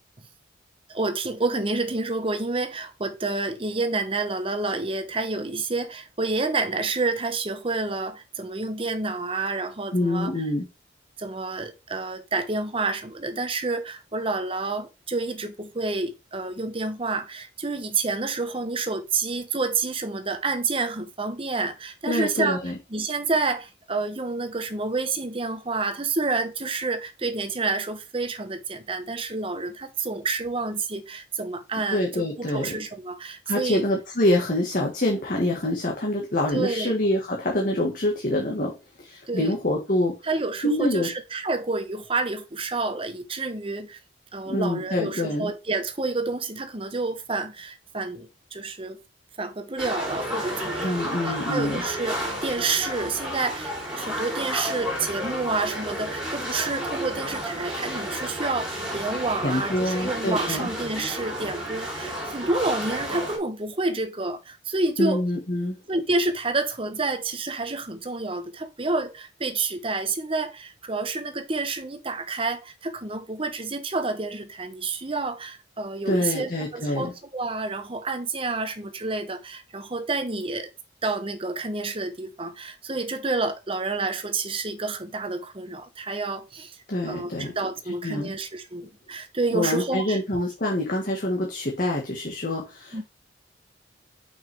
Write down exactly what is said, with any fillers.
我听我肯定是听说过，因为我的爷爷奶奶、姥姥姥爷，他有一些我爷爷奶奶是他学会了怎么用电脑啊，然后怎么嗯嗯。怎么，呃，打电话什么的。但是我姥姥就一直不会，呃，用电话。就是以前的时候，你手机座机什么的按键很方便，但是对像对。你现在，呃，用那个什么微信电话，它虽然就是对年轻人来说非常地简单，但是老人他总是忘记怎么按，就对对步骤是对。什么，所以而且那个字也很小，键盘也很小，他们的老人的视对。力和他的那种肢体的那个灵对，活度，他有时真的有候就是太过于花里胡哨了，以至于，呃，老嗯，人有时候对对。点错一个东西，他可能就返返就是返回不了了，或者怎么样。嗯嗯还有就嗯。是电视，现在很多电视节目啊什么的，都不是通过电视台，它你是需要联网点啊，就是播，用网上对对。电视点播。很多老年人他根本不会这个，所以就嗯嗯。所以电视台的存在其实还是很重要的，它不要被取代。现在主要是那个电视你打开，它可能不会直接跳到电视台，你需要，呃，有一对些什么操对对。作啊，然后按键啊什么之类的，然后带你到那个看电视的地方。所以这对老老人来说其实是一个很大的困扰，他要，呃，知对对，道怎么看电是。视什么的。对，有我完时候全认同像你刚才说那个取代，就是说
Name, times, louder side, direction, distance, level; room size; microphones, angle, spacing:
voice 1, 0.9-10.3 11.2-22.6 22.9-33.9 36.5-36.9 39.3-39.5 40.2-44.0 44.3-49.0 49.4-65.2 65.9-80.7 81.0-86.8 87.1-90.2 92.9-93.0, right 3 dB, 30° right, 0.9 m, -29 dB
voice 2, 9.9-10.7 22.1-22.7 31.9-32.8 33.5-40.2 40.6-41.1 44.5-45.5 50.8-51.8 59.4-60.7 65.0-65.8 76.0-77.1 86.9-87.5 88.0-88.3 89.5-93.0, left 1 dB, 45° left, 1.5 m, -26 dB
sound 1, 49.8-63.4, equal, 5° right, 3.2 m, -32 dB
6.0 x 5.7 x 3.4 m
head